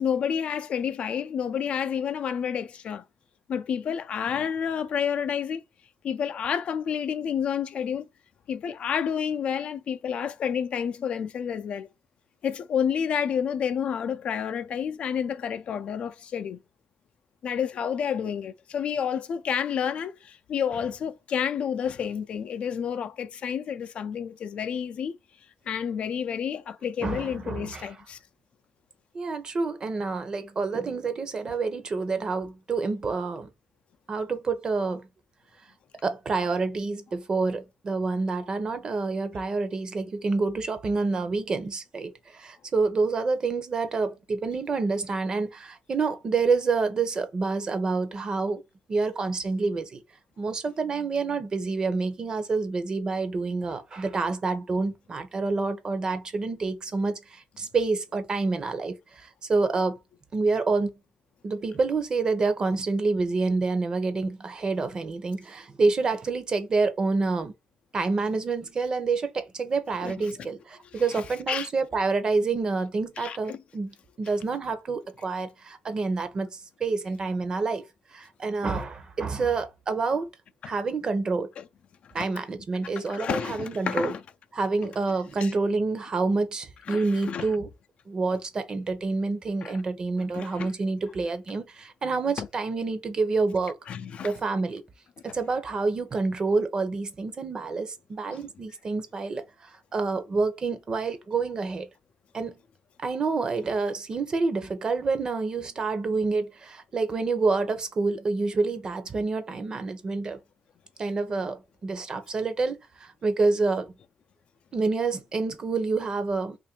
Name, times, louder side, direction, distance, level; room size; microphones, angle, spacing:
voice 1, 0.0-3.0 3.5-5.6 6.0-8.1 8.5-11.9 12.4-16.6 17.4-25.2 25.7-28.2 70.0-70.5 70.9-71.2 71.5-71.7 73.2-73.6 81.6-81.7 82.0-82.3 83.1-84.2 85.4-85.5 86.9-87.5 89.6-89.7 90.3-90.7 92.4-92.5 93.9-94.3 98.3-98.4, left 8 dB, 60° left, 0.4 m, -30 dB
voice 2, 27.0-27.9 29.1-33.5 34.1-35.1 36.0-48.6 48.9-50.0 50.4-60.0 60.3-60.9 61.4-67.5 67.9-77.8 78.1-80.3 80.6-81.5 82.1-84.1 84.5-87.7 88.1-93.7 94.2-94.8 95.2-101.9 102.3-102.6 103.0-110.4 111.0-113.9 114.7-116.6, right 4 dB, 35° right, 0.7 m, -28 dB
3.1 x 2.6 x 4.3 m
cardioid pair, 135°, 2 cm